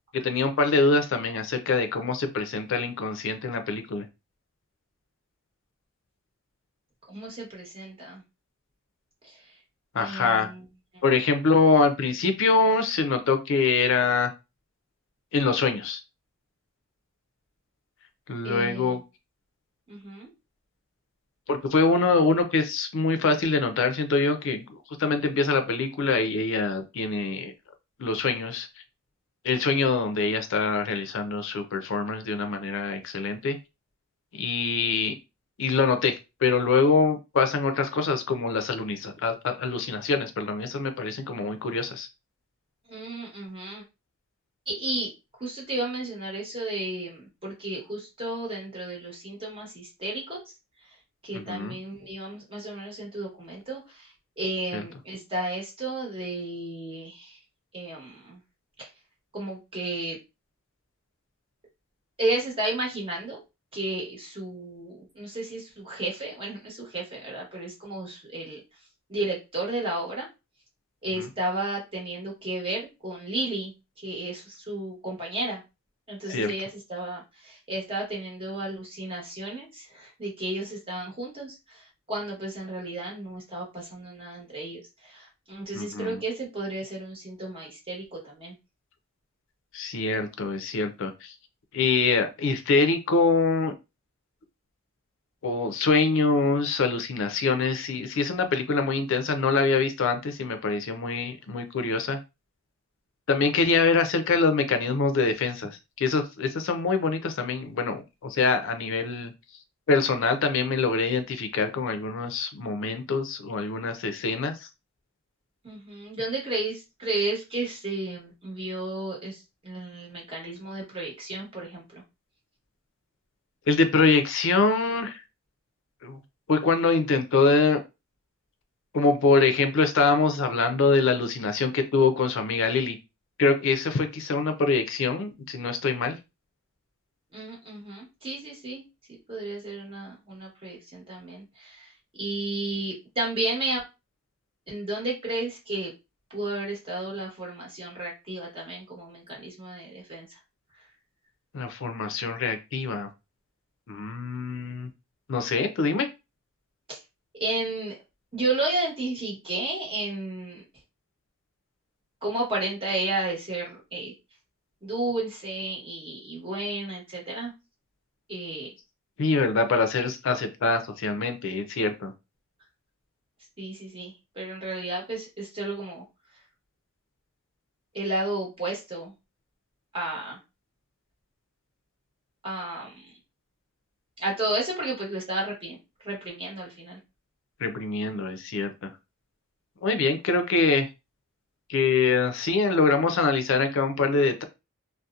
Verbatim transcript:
Que tenía un par de dudas también acerca de cómo se presenta el inconsciente en la película. ¿Cómo se presenta? Ajá. Eh, Por ejemplo, al principio se notó que era en los sueños. eh, Luego, ujú. porque fue uno, uno que es muy fácil de notar, siento yo, que justamente empieza la película y ella tiene los sueños, el sueño donde ella está realizando su performance de una manera excelente y, y lo noté, pero luego pasan otras cosas como las aluniza- a- a- alucinaciones, perdón, estas me parecen como muy curiosas. Mm, ujú. Y, y justo te iba a mencionar eso de, porque justo dentro de los síntomas histéricos, que Ujú, también íbamos más o menos en tu documento, em, cierto. está esto de em, como que ella se estaba imaginando que su, no sé si es su jefe, bueno, no es su jefe, ¿verdad? Pero es como su- el director de la obra, Ujú, estaba teniendo que ver con Lily, que es su compañera. Entonces ella cierto. se estaba, estaba teniendo alucinaciones de que ellos estaban juntos, cuando pues en realidad no estaba pasando nada entre ellos. Entonces creo Ujú, que ese podría ser un síntoma histérico también. cierto, es cierto. Eh, histérico o sueños, alucinaciones, sí, sí es una película muy intensa, no la había visto antes y me pareció muy, muy curiosa. También quería ver acerca de los mecanismos de defensas, que esos, esos son muy bonitos también. Bueno, o sea, a nivel personal también me logré identificar con algunos momentos o algunas escenas. Ujú. ¿Dónde crees, crees que se vio es- el mecanismo de proyección, por ejemplo? El de proyección fue cuando intentó de, como por ejemplo estábamos hablando de la alucinación que tuvo con su amiga Lily. Creo que esa fue quizá una proyección, si no estoy mal. Mm, ujú. Sí, sí, sí, sí, podría ser una, una proyección también. Y también me, llama- ¿en dónde crees que pudo haber estado la formación reactiva también como mecanismo de defensa? La formación reactiva. Mm, no sé, tú dime. En, yo lo identifiqué en cómo aparenta ella de ser eh, dulce y, y buena, etcétera. Eh, Sí, ¿verdad? Para ser aceptada socialmente, es cierto. sí, sí, sí, pero en realidad pues es solo como el lado opuesto a, a, a todo eso porque pues lo estaba repri- reprimiendo al final. Reprimiendo, es cierto. Muy bien, creo que, que sí, logramos analizar acá un par de detalles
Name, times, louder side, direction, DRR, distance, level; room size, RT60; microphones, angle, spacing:
voice 1, 0.1-4.1 9.9-10.5 11.0-14.3 15.3-16.0 18.3-19.0 21.5-27.5 28.0-28.7 29.4-33.6 34.3-35.2 35.6-42.1 51.3-51.7 54.7-54.8 71.2-71.3 76.3-76.5 85.7-86.2 89.7-91.3 91.7-93.7 95.4-102.2 103.3-109.3 109.9-114.7 123.7-125.2 126.0-126.2 126.5-127.8 128.9-133.0 133.4-136.2 151.5-153.1 153.9-154.9 155.3-156.1 169.2-172.1 187.6-188.9 189.8-190.9 191.7-194.4, left 4 dB, 65° left, 8 dB, 0.4 m, -24 dB
voice 2, 7.1-8.2 9.2-9.5 10.0-10.6 10.9-11.0 18.4-19.0 19.9-20.3 42.9-43.8 44.7-45.1 45.4-50.5 51.2-57.4 57.7-58.4 58.8-58.9 59.3-60.2 62.2-63.4 63.7-68.6 69.1-70.3 71.0-75.6 76.1-88.5 115.6-122.0 137.3-138.8 139.3-143.8 144.7-145.9 146.3-150.4 156.9-157.0 157.4-157.9 158.3-160.6 162.2-164.1 164.8-167.5 168.3-168.7 173.6-176.0 177.9-179.1 179.9-180.4 182.4-182.9 184.2-187.0, right 2 dB, 25° right, -2 dB, 1.0 m, -33 dB
2.7 x 2.1 x 2.3 m, 0.25 s
head